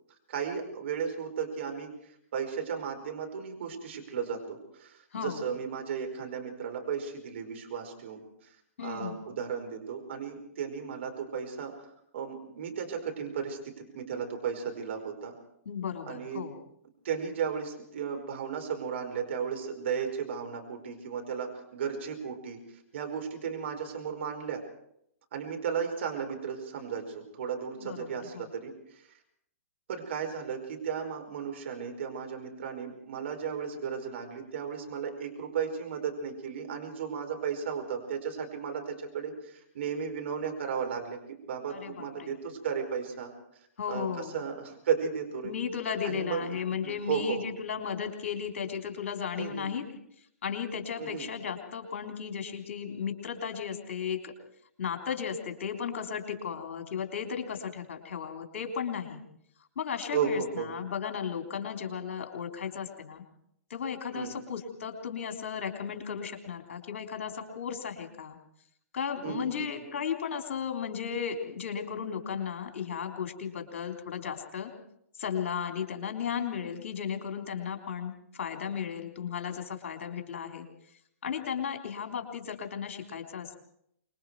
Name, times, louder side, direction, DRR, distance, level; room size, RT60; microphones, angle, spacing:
voice 1, 0.3-1.9 2.3-8.2 8.8-11.9 12.1-15.3 16.0-16.4 17.0-22.6 22.9-24.6 25.3-29.1 29.9-43.3 43.9-45.5 46.0-46.5 46.8-47.4 49.4-49.7 51.0-51.2 60.1-60.7 64.1-64.3 69.2-69.7, right 6 dB, 50° right, 4 dB, 4.8 m, -34 dB
voice 2, 8.8-9.2 15.7-16.6 27.8-28.5 41.7-42.3 43.8-44.4 45.4-49.9 50.4-54.3 54.8-59.2 59.8-63.2 63.7-68.4 68.9-74.7 75.2-80.7 81.2-83.5, left 7 dB, 55° left, 4 dB, 3.6 m, -35 dB
26.0 x 21.5 x 4.7 m, 0.73 s
figure-of-eight pair, 115°, 8 cm